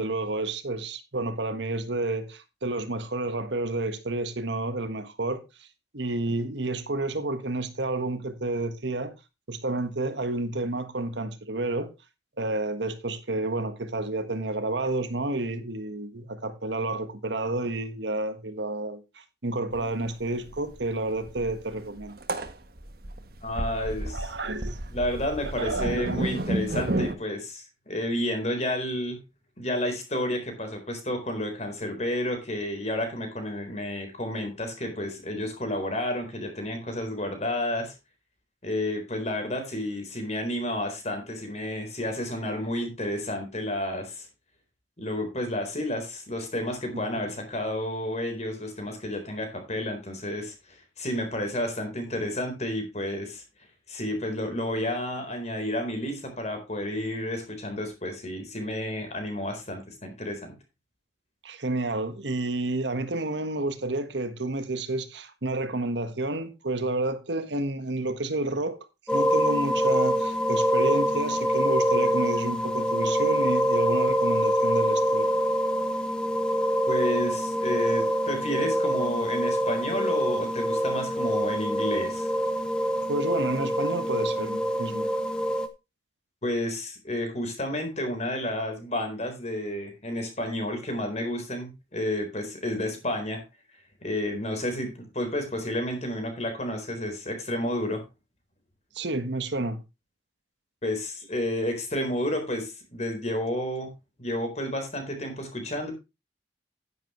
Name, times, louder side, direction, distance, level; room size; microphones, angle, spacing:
voice 1, 0.0-5.7 5.9-9.1 9.5-11.9 12.4-22.2 24.1-24.8 25.6-26.3 46.9-47.2 61.4-68.8 69.1-75.3 77.8-78.0 83.0-85.1 98.9-99.8, right 2 dB, 75° right, 1.5 m, -30 dB
sound 1, 19.7-19.9 20.1-20.2 20.4-27.2, right 1 dB, 55° right, 1.3 m, -31 dB
voice 2, 23.4-24.3 24.9-29.2 29.6-37.9 38.6-44.3 45.0-53.4 53.9-60.5 76.9-82.3 86.4-93.4 94.0-98.0 100.8-103.9 104.2-105.9, left 1 dB, 40° left, 4.1 m, -31 dB
Aud Crystal pyramidmid pure tone, 69.1-85.7, equal, 5° left, 1.0 m, -25 dB
10.5 x 10.5 x 3.2 m
head